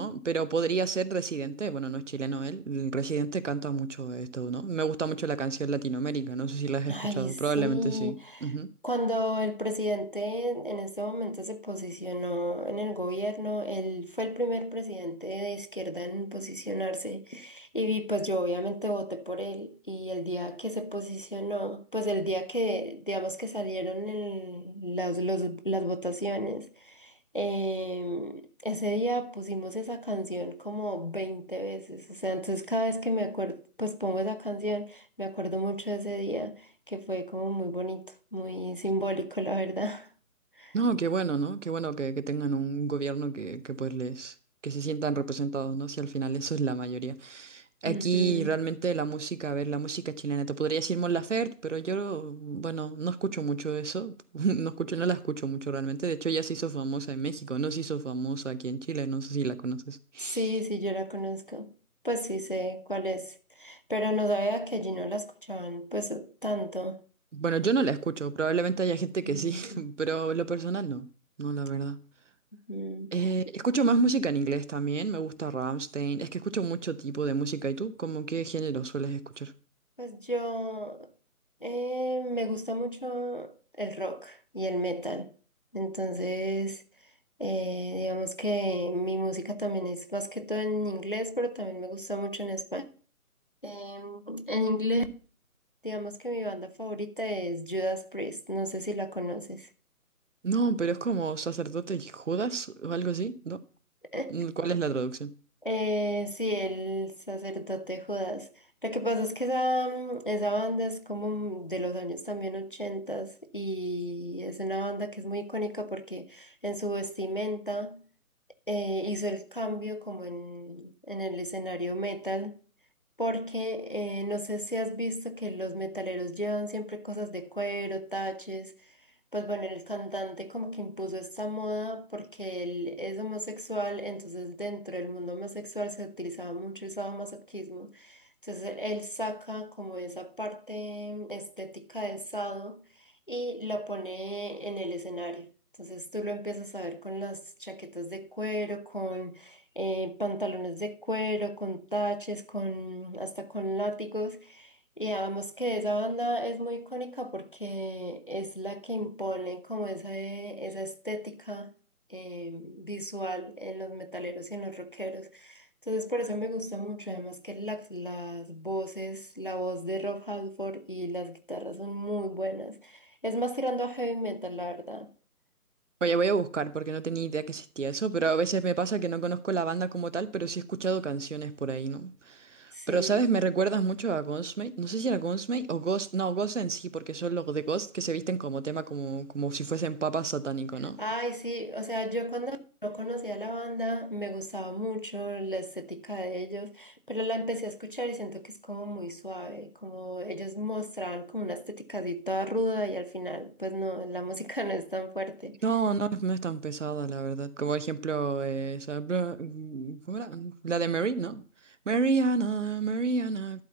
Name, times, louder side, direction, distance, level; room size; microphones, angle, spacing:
voice 1, 0.0-8.2 8.4-8.7 40.7-44.3 44.6-60.5 67.3-71.1 71.4-72.0 73.1-79.5 100.4-103.6 104.3-105.3 176.0-191.0 205.6-213.6, right 5 dB, 55° right, 0.8 m, -30 dB
voice 2, 6.9-8.5 8.8-40.1 40.6-40.7 47.8-48.5 60.2-61.7 62.0-67.0 69.2-69.8 72.7-73.1 80.0-81.1 81.6-85.3 85.7-86.8 87.4-92.8 93.6-95.1 95.8-99.7 104.1-104.4 105.6-108.5 108.8-118.0 118.7-122.6 123.2-128.7 129.3-142.8 143.3-145.5 145.8-161.7 162.1-175.1 182.7-183.2 191.0-192.6 192.8-205.6, equal, 40° left, 0.5 m, -33 dB
11.5 x 4.1 x 6.9 m
figure-of-eight pair, 170°, 45 cm